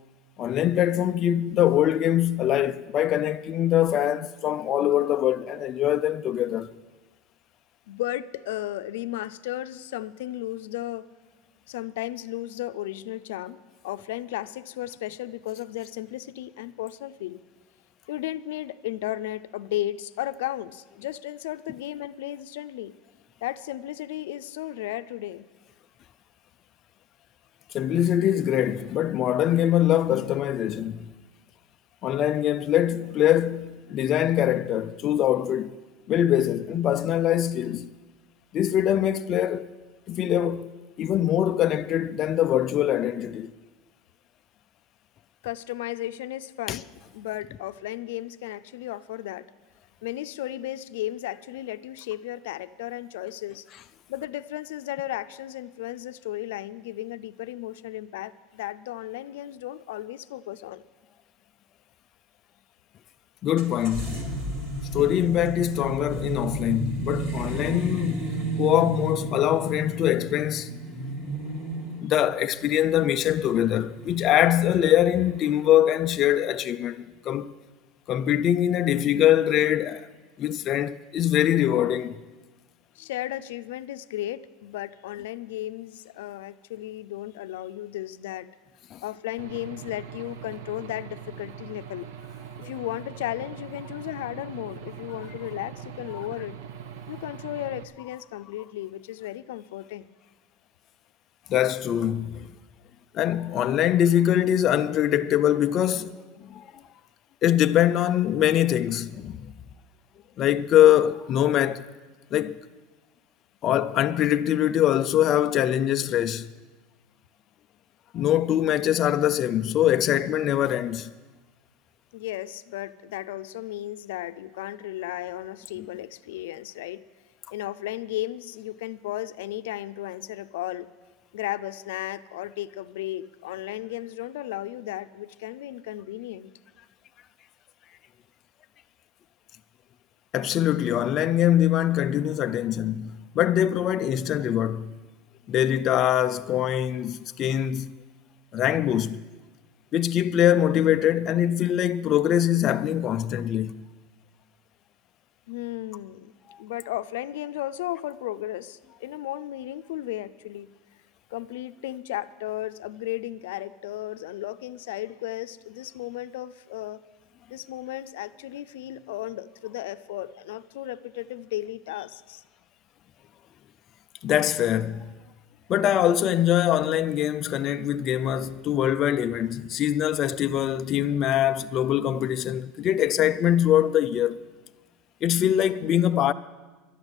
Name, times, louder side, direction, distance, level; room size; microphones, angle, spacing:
voice 1, 0.4-6.7 27.7-31.1 32.0-35.7 36.1-37.9 38.5-39.7 40.1-40.7 41.0-43.5 46.7-46.8 63.4-64.2 64.9-70.7 72.0-77.5 78.1-80.1 80.4-82.2 88.9-89.0 96.1-96.2 101.5-102.5 103.1-106.8 107.4-109.5 110.4-111.9 112.3-112.6 113.6-116.5 118.1-121.1 140.3-144.9 145.5-147.9 148.5-149.2 149.9-153.8 156.5-156.6 174.2-175.1 175.7-184.4 185.2-186.3, left 11 dB, 30° left, 0.3 m, -23 dB
voice 2, 7.9-11.0 11.7-17.4 18.1-22.9 23.4-25.5 45.4-46.9 47.1-49.5 50.0-53.7 54.1-60.8 83.0-88.5 89.0-92.1 92.6-96.6 97.1-100.1 122.1-127.0 127.5-130.9 131.3-136.5 155.5-156.3 156.6-160.7 161.3-167.0 167.5-172.4, left 14 dB, 90° left, 0.5 m, -34 dB
sound 1, 63.6-75.7, right 2 dB, 30° right, 2.0 m, -33 dB
Aircraft / Engine, 89.4-97.8, right 8 dB, 80° right, 0.9 m, -41 dB
11.5 x 10.5 x 8.1 m
supercardioid pair, 175°, 0 cm